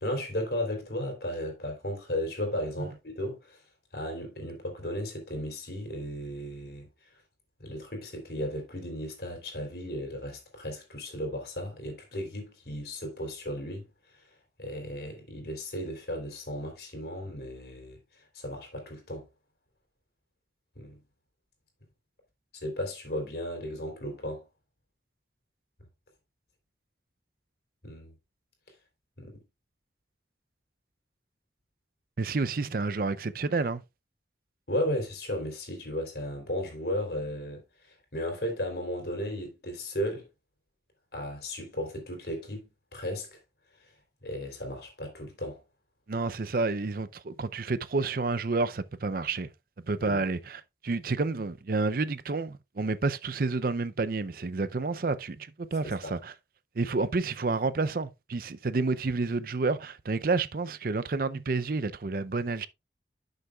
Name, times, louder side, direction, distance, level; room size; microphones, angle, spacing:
voice 1, 0.0-3.6 3.9-6.9 7.6-13.9 14.6-18.0 18.3-19.3 20.8-21.0 22.5-24.4 27.8-28.1 29.2-29.4 34.7-40.3 41.1-43.4 44.2-45.6 50.0-50.2 55.8-56.1, equal, 60° left, 3.4 m, -35 dB
voice 2, 32.2-33.8 46.1-49.5 49.9-56.3 56.8-62.7, right 3 dB, 55° right, 0.5 m, -29 dB
11.5 x 6.6 x 2.3 m
head